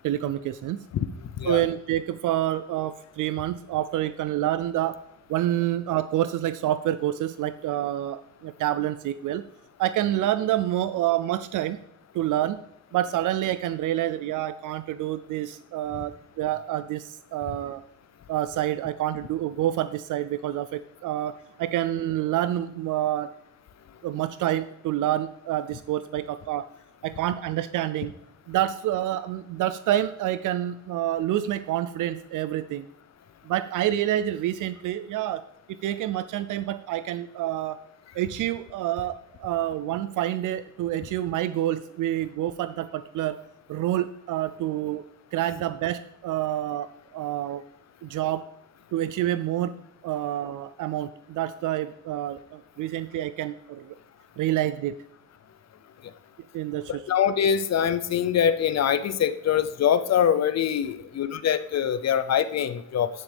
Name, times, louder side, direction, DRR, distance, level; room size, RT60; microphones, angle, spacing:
voice 1, 0.0-0.8 1.4-5.0 5.3-9.4 9.8-11.8 12.1-12.6 12.9-17.8 18.3-23.3 24.0-26.7 27.0-28.1 28.5-32.9 33.4-35.5 35.8-37.8 38.1-43.4 43.7-45.0 45.3-47.7 48.0-48.5 48.9-54.0 54.4-55.0 56.5-57.1, right 13 dB, 80° right, 13 dB, 0.5 m, -28 dB
voice 2, 56.9-63.1, left 8 dB, 60° left, 13 dB, 0.7 m, -24 dB
11.0 x 10.0 x 3.5 m, 0.79 s
cardioid pair, 105°, 30 cm